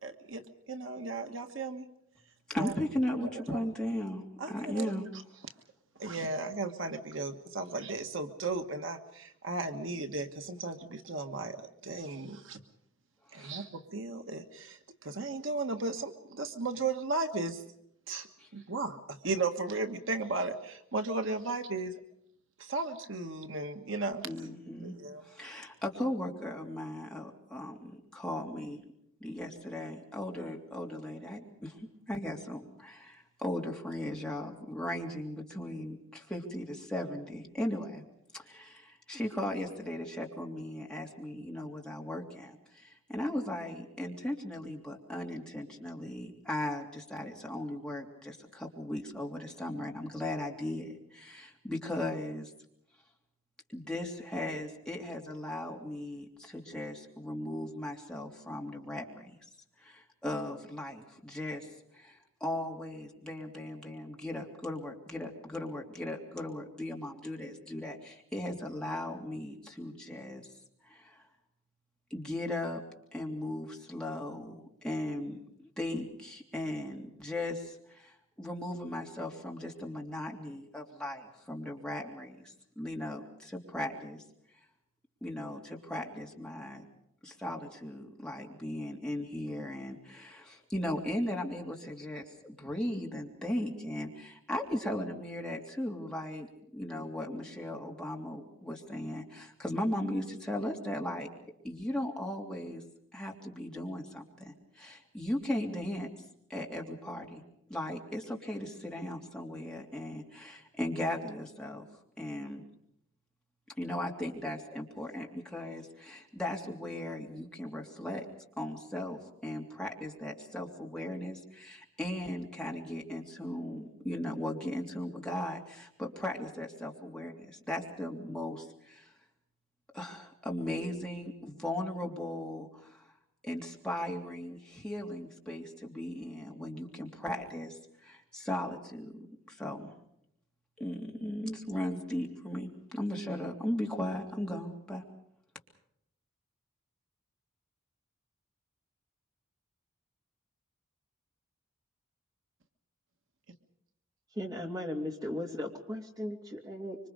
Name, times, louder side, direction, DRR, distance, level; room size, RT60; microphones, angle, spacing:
voice 1, 0.0-1.8 2.5-2.7 3.2-3.6 4.4-4.9 6.0-12.6 13.3-17.6 18.1-18.3 18.5-21.9 22.6-24.3 24.8-25.2, right 3 dB, 65° right, 6 dB, 1.6 m, -35 dB
voice 2, 2.5-5.0 13.3-13.6 18.4-18.5 24.2-24.9 25.3-28.8 29.2-31.8 32.1-38.0 38.3-52.5 53.7-59.4 59.8-61.7 61.9-70.5 70.8-71.2 72.1-72.8 73.1-74.5 74.8-84.2 85.2-86.8 87.2-96.5 96.7-101.3 101.6-102.8 103.1-106.1 106.5-107.4 107.7-111.8 112.2-112.6 113.8-118.2 118.6-129.1 129.9-133.1 133.4-139.1 139.5-139.9 140.8-145.0, left 1 dB, 5° left, -1 dB, 3.2 m, -37 dB
voice 3, 154.3-157.0, left 1 dB, 20° right, 2 dB, 2.8 m, -37 dB
26.0 x 25.0 x 5.1 m, 0.75 s
head